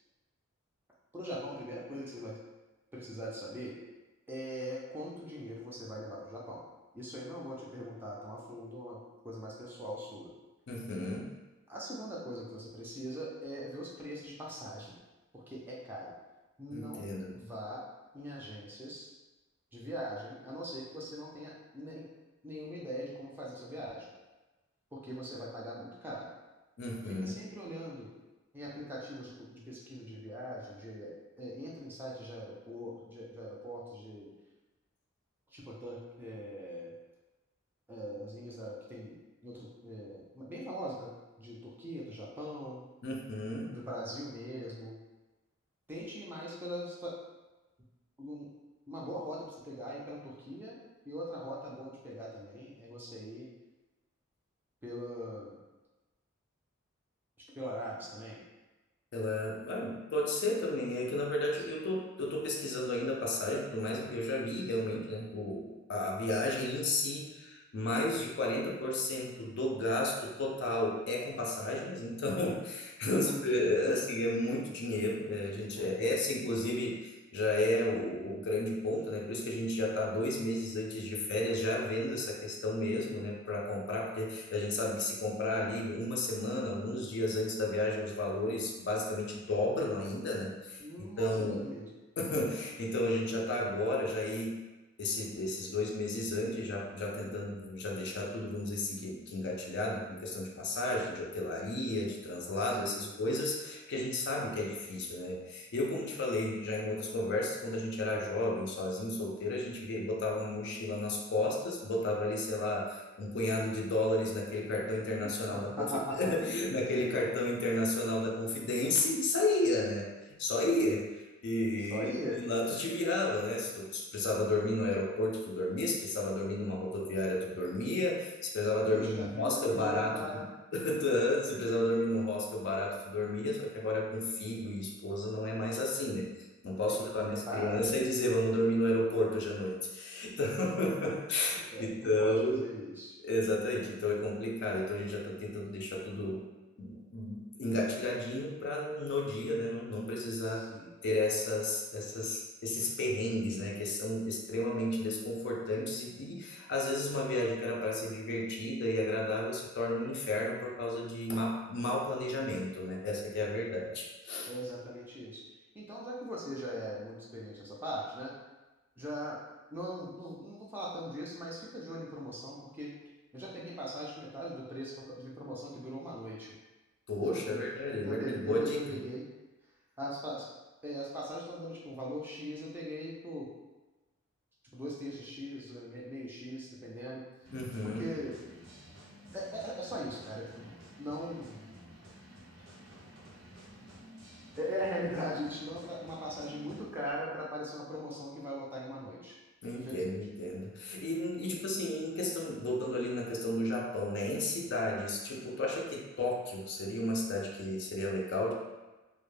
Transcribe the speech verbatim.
Para o Japão, a primeira coisa que você vai precisar de saber é quanto dinheiro você vai levar para o Japão. Isso aí não vou te perguntar tão a fundo, uma coisa mais pessoal sua. Uhum. A segunda coisa que você precisa é ver os preços de passagem, porque é caro. Não Entendo. vá em agências de viagem, a não ser que você não tenha nem, nenhuma ideia de como fazer essa viagem, porque você vai pagar muito caro. Fica Uhum. sempre olhando em aplicativos de de pesquisa de viagem, de, é, entra em sites de aeroporto, de, de aeroportos, de tipo até, é, é, as linhas da- que tem em outros, é, uma bem famosa, né? De Turquia, do Japão, do Uhum. Brasil mesmo. Tente ir mais pelas. um- Uma boa rota para você pegar é pela Turquia, e outra rota boa de pegar também é você ir pela. Acho que pela Arábia também. Ela, ah, pode ser também, é que na verdade eu tô, eu tô pesquisando ainda a passagem e tudo mais, porque eu já li realmente, né, o, a viagem em si, mais de quarenta por cento do gasto total é com passagens, então, assim, é muito dinheiro, né, a gente, é, essa inclusive já é o, o grande ponto, né, por isso que a gente já está dois meses antes de férias já vendo essa questão mesmo, né, para comprar, porque a gente sabe que se comprar ali uma semana, alguns dias antes da viagem, os valores basicamente dobram ainda, né? Nossa, muda Então, mesmo. então a gente já está agora, já aí, esse, esses dois meses antes, já, já tentando já deixar tudo, vamos dizer assim, que, que engatilhado com questão de passagem, de hotelaria, de translado, essas coisas, que a gente sabe que é difícil, né? Eu, como te falei já em outras conversas, quando a gente era jovem, sozinho, solteiro, a gente via- botava uma mochila nas costas, botava ali, sei lá, um punhado de dólares naquele cartão internacional da Confi- naquele cartão internacional da Confidência e saía, né? Só ia. Só E, e ia. lá tu te virava, né? Se tu, se tu precisava dormir no aeroporto, tu dormia. Se precisava dormir numa rodoviária, tu dormia. Se precisava dormir num Poxa hostel barato, tu... vida! se precisava dormir num hostel barato, tu dormia. Só que agora com filho e esposa não é mais assim, né? Não posso levar minhas crianças e Ah, dizer, vamos dormir no aeroporto hoje à noite. Então, é, não pode fazer então isso. exatamente, então é complicado. Então a gente já está tentando deixar tudo engatilhadinho para no dia, né, não, não precisar Sim. ter essas, essas, esses perrengues, né, que são extremamente desconfortantes e, e às vezes uma viagem que era para ser divertida e agradável se torna um inferno por causa de ma mau planejamento, né? Essa que é a verdade. É exatamente isso. Então, já que você já é muito experiente nessa parte, né? Já não, não, não vou falar tanto disso, mas fica de olho em promoção, porque eu já peguei passagem com metade do preço por causa de promoção que durou uma noite. Poxa, é Eu, verdade, é eu, verdade. Boa eu, eu dica. peguei as, pas- é, as passagens estão dando tipo um valor X, eu peguei por tipo, dois terços X, me- meio X, dependendo. Uhum. Porque é, é, é só isso, cara. Tipo, não. É, é a realidade, a gente não tá com uma passagem muito cara para aparecer uma promoção que vai lotar em uma noite. Entendo, Infelizmente. entendo. E, e, tipo assim, em questão, voltando ali na questão do Japão, né? Em cidades, tipo, tu acha que Tóquio seria uma cidade que seria legal?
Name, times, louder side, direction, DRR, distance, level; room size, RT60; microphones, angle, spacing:
voice 1, 1.1-2.4 2.9-3.8 4.3-6.6 6.9-9.0 9.2-10.3 11.7-15.0 15.3-16.1 16.6-17.8 18.1-19.1 19.7-22.1 22.4-24.0 24.9-26.3 27.0-28.1 28.5-34.3 35.5-36.9 37.9-39.2 39.4-41.1 41.4-42.8 43.7-45.0 45.9-47.2 48.2-48.5 48.9-50.8 51.1-53.5 54.8-55.6 57.6-58.4 73.0-73.6 73.8-74.0 75.7-76.5 90.8-91.9 102.6-103.2 115.5-116.3 121.9-122.4 128.9-130.4 136.0-136.1 136.9-137.8 141.7-143.2 150.4-150.9 164.5-165.4 165.7-168.3 169.0-169.4 169.7-172.9 173.3-176.5 177.4-179.3 180.0-180.5 180.8-183.5 184.7-187.2 187.8-188.4 189.3-190.7 191.0-191.7 194.6-199.4 199.7-200.1 201.4-201.6, equal, 10° right, -4 dB, 0.4 m, -41 dB
voice 2, 10.7-11.3 16.7-17.3 26.8-27.4 43.0-43.8 59.1-91.7 92.2-94.6 95.0-115.9 116.2-120.1 120.4-130.5 130.7-136.3 136.6-142.6 143.2-146.4 146.8-150.6 151.0-164.5 177.1-178.8 187.5-188.1 199.6-208.5, left 1 dB, 60° left, -1 dB, 0.4 m, -33 dB
sound 1, 187.4-197.1, equal, 80° right, 0.7 m, -53 dB
2.1 x 2.0 x 3.1 m, 1.1 s
head